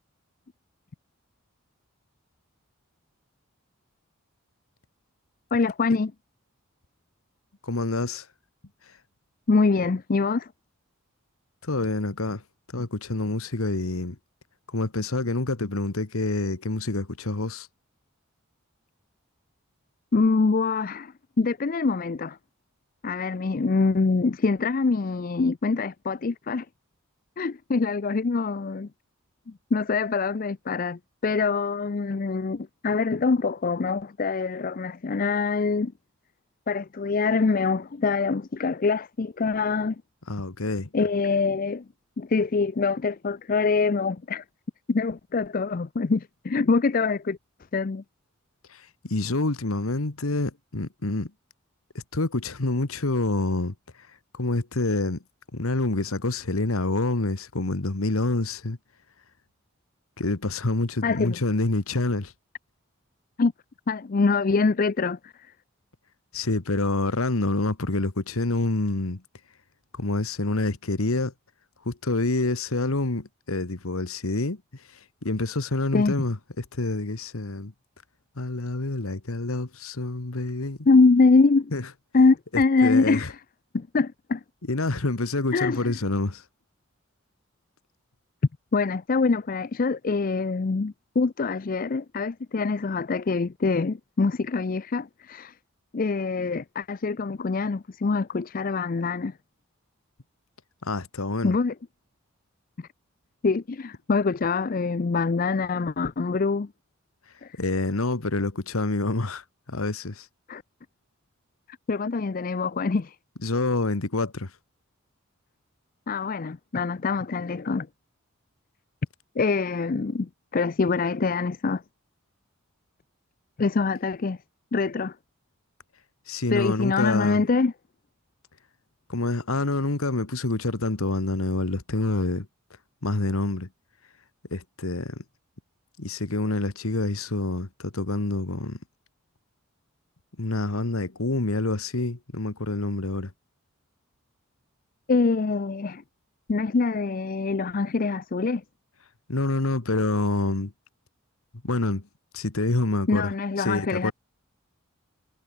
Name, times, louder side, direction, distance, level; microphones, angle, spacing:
voice 1, 5.5-6.1 9.5-10.5 20.1-22.4 23.0-26.7 27.4-28.9 29.7-35.9 36.7-40.0 40.9-41.8 42.2-44.4 44.9-47.4 47.7-48.0 61.0-61.4 63.4-63.5 63.9-65.3 75.9-76.1 80.9-81.7 82.1-83.3 83.7-84.4 85.5-85.9 88.7-95.5 95.9-99.3 101.4-101.7 103.4-106.7 107.4-107.5 110.5-110.6 111.9-113.1 116.1-117.9 119.4-121.8 123.6-124.4 124.7-125.2 126.5-127.7 145.1-146.0 146.5-148.6 153.1-154.1, left 4 dB, 40° left, 0.5 m, -24 dB
voice 2, 7.6-8.3 11.6-12.4 12.7-14.2 14.7-17.7 40.3-40.9 48.7-51.3 52.1-53.7 54.3-55.2 55.5-58.8 60.2-62.3 66.3-69.2 69.9-71.3 71.8-74.6 75.2-77.7 78.4-80.8 81.7-81.9 82.8-83.3 84.7-86.4 100.8-101.5 107.6-110.3 113.4-114.5 126.3-127.4 129.1-132.5 133.0-133.7 134.5-135.2 136.0-138.8 140.4-143.3 149.3-150.7 151.6-152.0 152.3-153.3 153.6-154.1, left 2 dB, 80° left, 1.5 m, -27 dB
head